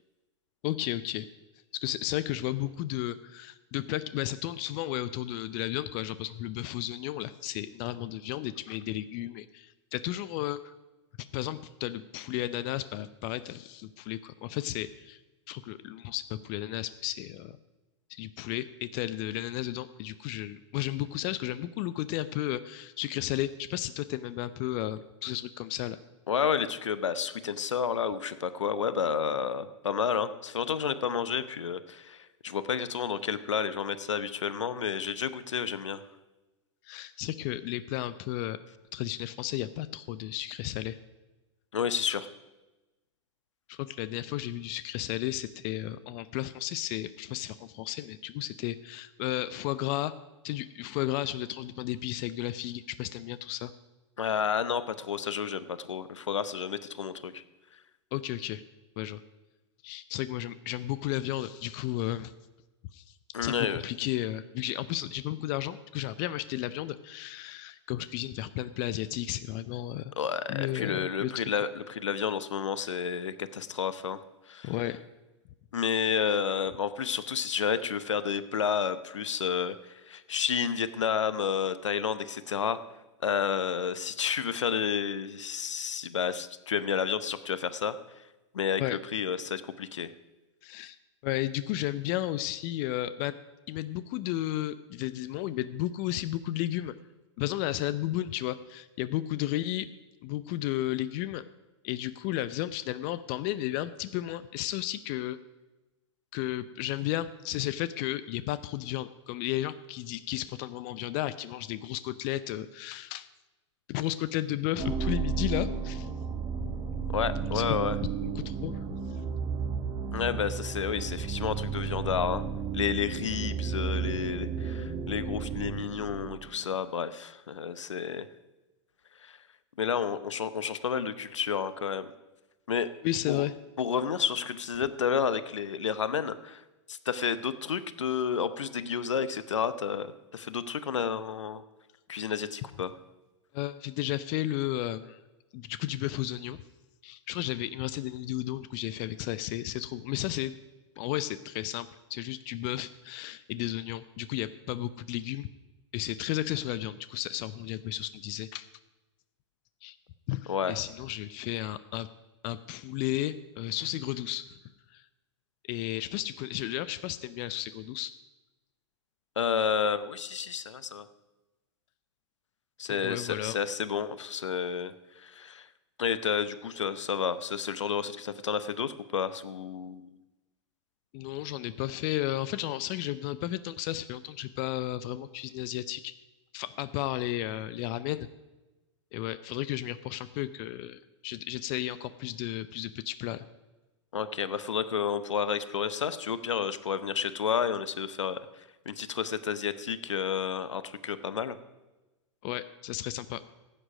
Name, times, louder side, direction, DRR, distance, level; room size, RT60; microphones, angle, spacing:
voice 1, 0.6-1.3 1.8-10.6 11.3-15.2 15.5-17.6 18.1-26.0 36.9-38.6 38.9-41.0 42.1-42.2 43.7-50.1 50.4-53.7 58.1-58.6 59.0-59.2 59.8-62.3 62.9-63.0 63.4-70.1 70.5-71.4 74.6-75.0 88.8-89.0 90.6-91.0 91.2-93.3 93.7-96.9 97.4-99.9 100.2-101.4 101.8-105.4 106.3-113.3 113.9-116.1 116.6-116.7 117.5-117.6 118.2-118.8 133.0-133.5 143.5-145.2 145.5-146.6 147.0-150.5 151.0-155.5 155.9-158.7 159.8-159.9 160.3-162.1 162.4-164.4 164.9-165.0 165.7-168.1 172.8-173.6 181.1-186.1 186.5-188.3 189.1-193.4 202.4-203.4, left 14 dB, 45° left, 15 dB, 0.6 m, -33 dB
voice 2, 26.3-36.0 41.7-42.3 54.2-57.4 63.3-63.8 70.2-74.2 74.5-74.7 75.7-82.8 83.2-88.0 88.5-90.1 117.1-118.0 120.1-122.4 122.7-128.3 129.2-129.4 129.8-132.1 132.7-132.9 133.3-133.4 133.8-136.6 136.9-141.6 142.1-142.9 160.5-160.8 169.4-171.1 172.8-175.7 176.0-180.1 194.1-198.4 198.9-201.6, left 7 dB, 75° left, 14 dB, 0.7 m, -30 dB
sound 1, 114.8-126.7, right 6 dB, 25° right, 1.5 m, -33 dB
15.5 x 9.0 x 5.2 m, 1.1 s
figure-of-eight pair, 100°, 16 cm